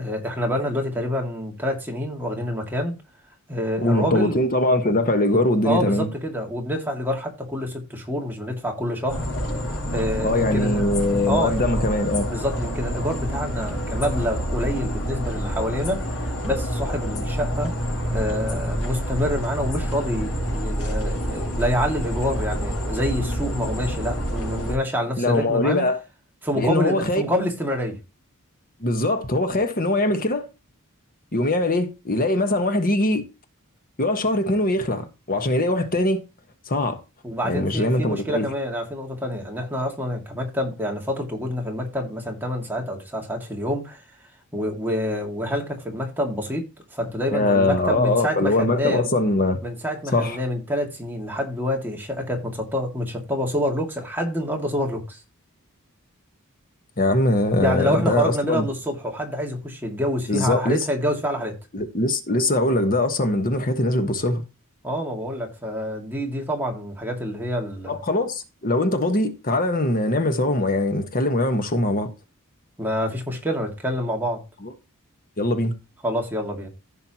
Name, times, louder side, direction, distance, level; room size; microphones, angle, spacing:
voice 1, 0.0-3.0 3.5-4.4 5.6-9.2 9.6-10.8 11.1-11.6 12.3-25.9 26.4-28.0 37.2-44.0 44.5-49.1 49.6-55.2 57.6-61.6 64.2-64.3 64.8-68.0 72.8-74.4 76.0-76.7, equal, 10° right, 2.0 m, -27 dB
voice 2, 3.8-6.1 10.2-12.3 25.2-26.0 26.5-27.2 28.8-30.5 31.3-33.2 34.0-36.2 36.7-37.0 37.4-38.5 47.3-49.6 50.1-50.4 57.0-58.7 60.3-60.8 61.7-64.4 67.9-72.1 74.6-74.7 75.4-75.7, left 2 dB, 40° left, 1.3 m, -22 dB
sound 1, 9.1-24.8, equal, 85° left, 3.9 m, -28 dB
15.0 x 5.5 x 2.9 m
head